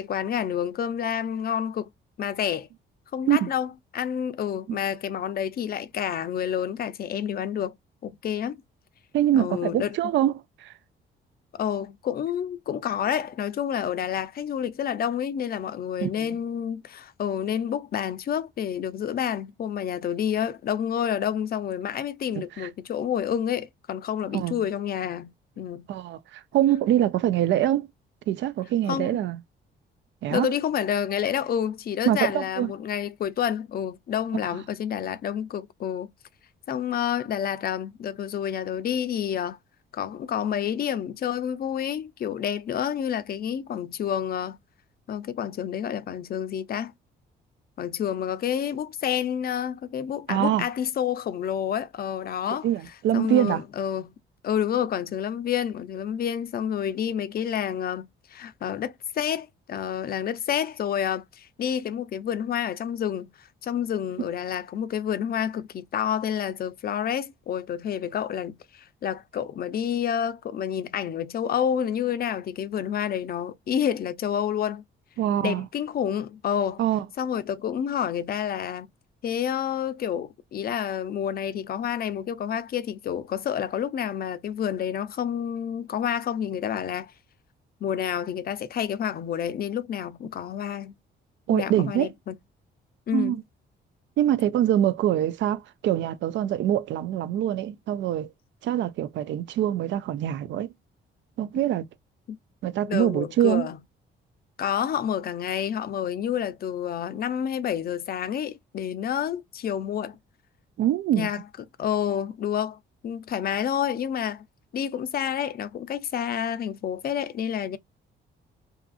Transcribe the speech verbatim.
Quán gà nướng cơm lam ngon cực mà rẻ, không đắt Ừm. đâu. Ăn ừ, mà cái món đấy thì lại cả người lớn cả trẻ em đều ăn được, ok lắm. Thế nhưng Ờ, mà có phải book đợt trước không? ờ, cũng cũng có đấy. Nói chung là ở Đà Lạt khách du lịch rất là đông ấy, nên là mọi người Ừm. nên ờ, nên book bàn trước để được giữ bàn. Hôm mà nhà tớ đi á, đông ơi là đông, xong rồi mãi mới tìm được một cái chỗ ngồi ưng ấy, còn không là Ờ, bị chui vào trong nhà. Ừ. ờ. Hôm cậu đi là có phải ngày lễ không? Thì chắc có khi ngày lễ Không, là thế tớ á. tôi đi không phải là ngày lễ đâu, ừ chỉ đơn Mà vẫn giản đông là luôn. một ngày cuối tuần, ừ đông Ờ. lắm, ở trên Đà Lạt đông cực, ừ. Xong ờ, Đà Lạt ờ, đợt vừa rồi nhà tớ đi thì ờ, có cũng có mấy điểm chơi vui vui ấy, kiểu đẹp nữa, như là cái, cái quảng trường ờ, ờ, cái quảng trường đấy gọi là quảng trường gì ta, quảng trường mà có cái búp sen ờ, có cái búp à búp À, artiso khổng lồ ấy, ờ cái đó. gì à? Lâm Xong Viên rồi à? ờ ờ đúng rồi, quảng trường Lâm Viên, quảng trường Lâm Viên, xong rồi đi mấy cái làng ờ, ờ, đất sét, ờ, làng đất sét, rồi ờ, đi cái một cái vườn hoa ở trong rừng. Trong rừng ở Đà Lạt có một cái vườn hoa cực kỳ to tên là The Florist. Ôi tôi thề với cậu là là cậu mà đi ờ, cậu mà nhìn ảnh ở châu Âu là như thế nào thì cái vườn hoa đấy nó y hệt là châu Âu luôn, đẹp Wow. kinh khủng. Ờ Ờ. Xong rồi tôi cũng hỏi người ta là thế ờ, kiểu ý là mùa này thì có hoa này, mùa kia có hoa kia, thì kiểu có sợ là có lúc nào mà cái vườn đấy nó không có hoa không, thì người ta bảo là mùa nào thì người ta sẽ thay cái hoa của mùa đấy, nên lúc nào cũng có hoa, lúc Ôi nào cũng có đỉnh hoa đẹp thế. luôn. Ừ. Ừ. Nhưng mà thế còn giờ mở cửa thì sao? Kiểu nhà tớ toàn dậy muộn lắm lắm luôn ấy. Xong rồi chắc là kiểu phải đến trưa mới ra khỏi nhà rồi ấy. Không biết là người ta có mở Giờ buổi mở trưa không? cửa có, họ mở cả ngày, họ mở như là từ ờ, năm hay bảy giờ sáng ấy đến ờ, chiều muộn. Ừ. Nhà c- ờ được, ừ, thoải mái thôi, nhưng mà đi cũng xa đấy, nó cũng cách xa thành phố phết đấy, nên là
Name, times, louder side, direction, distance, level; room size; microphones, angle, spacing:
voice 1, 0.0-1.9 2.2-2.7 3.1-7.7 8.0-8.6 9.3-10.0 11.5-25.9 28.9-29.1 30.3-36.1 36.7-39.6 39.9-44.6 45.1-46.9 47.8-52.7 53.1-54.1 54.4-74.8 75.4-76.8 77.2-78.9 79.2-87.1 87.8-91.0 91.5-92.3 93.1-93.4 102.3-102.4 102.8-103.8 104.6-110.2 111.1-111.4 111.8-112.8 113.0-114.4 114.7-117.8, left 9 dB, 50° left, 0.4 m, -29 dB
voice 2, 9.1-10.3 10.6-10.7 16.0-16.4 22.6-22.7 24.3-24.6 25.9-27.9 28.3-29.4 30.2-30.5 32.1-32.7 50.3-50.6 52.5-53.6 75.2-75.7 76.8-77.1 91.5-92.1 93.1-93.4 94.2-98.3 98.6-100.7 101.4-101.9 102.6-103.7 110.8-111.3, right 11 dB, 65° right, 0.4 m, -24 dB
2.7 x 2.5 x 2.3 m
cardioid pair, 90°, 20 cm